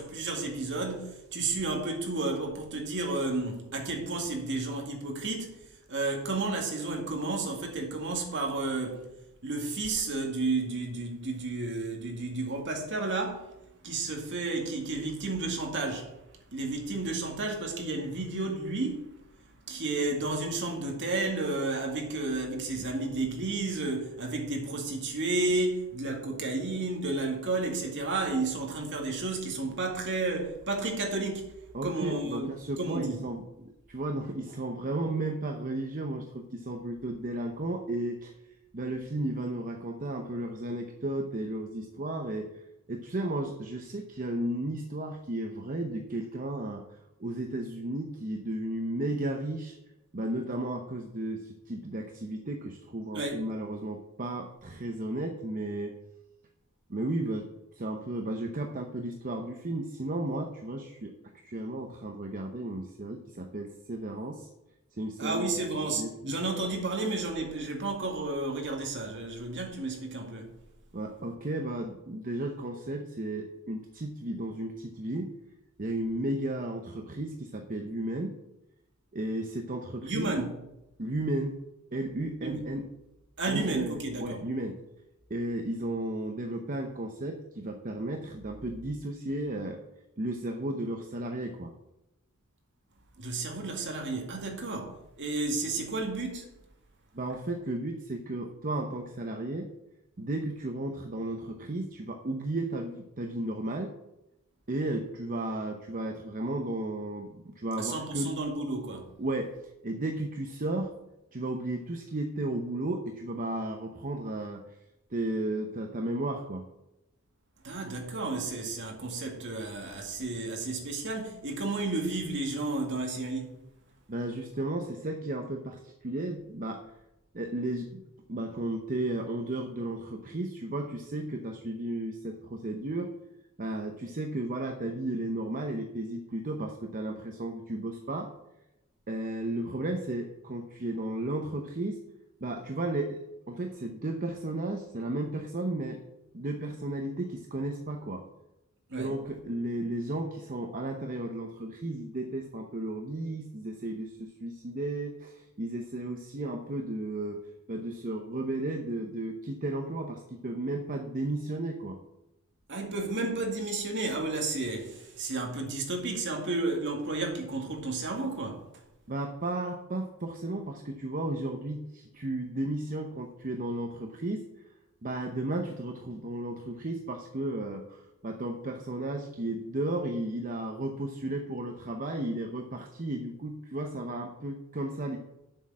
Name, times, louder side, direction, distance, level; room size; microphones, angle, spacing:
voice 1, 0.0-5.6 5.9-9.1 9.4-13.5 13.8-16.1 16.5-19.1 19.7-31.5 31.8-32.5 32.8-33.2 53.1-53.4 65.2-70.5 80.0-80.6 82.4-82.6 83.4-84.4 93.2-96.5 107.8-109.1 117.6-123.5 148.9-149.2 162.7-168.6, right 2 dB, 55° right, 2.0 m, -32 dB
voice 2, 31.7-38.3 38.7-42.6 42.9-46.9 47.2-49.8 50.1-56.0 56.9-57.5 57.8-64.5 65.0-66.4 70.9-75.3 75.8-78.4 79.1-80.3 81.0-81.6 81.9-82.8 83.5-84.8 85.3-89.8 90.2-91.7 97.1-99.7 100.2-103.9 104.7-108.3 109.2-109.5 109.8-110.9 111.3-114.6 115.1-116.7 124.1-126.9 127.3-128.0 128.3-133.1 133.6-138.3 139.1-142.0 142.4-146.0 146.3-148.2 149.0-162.0 169.1-174.4 175.0-185.2, right 1 dB, 40° right, 0.8 m, -34 dB
7.7 x 6.5 x 7.4 m
head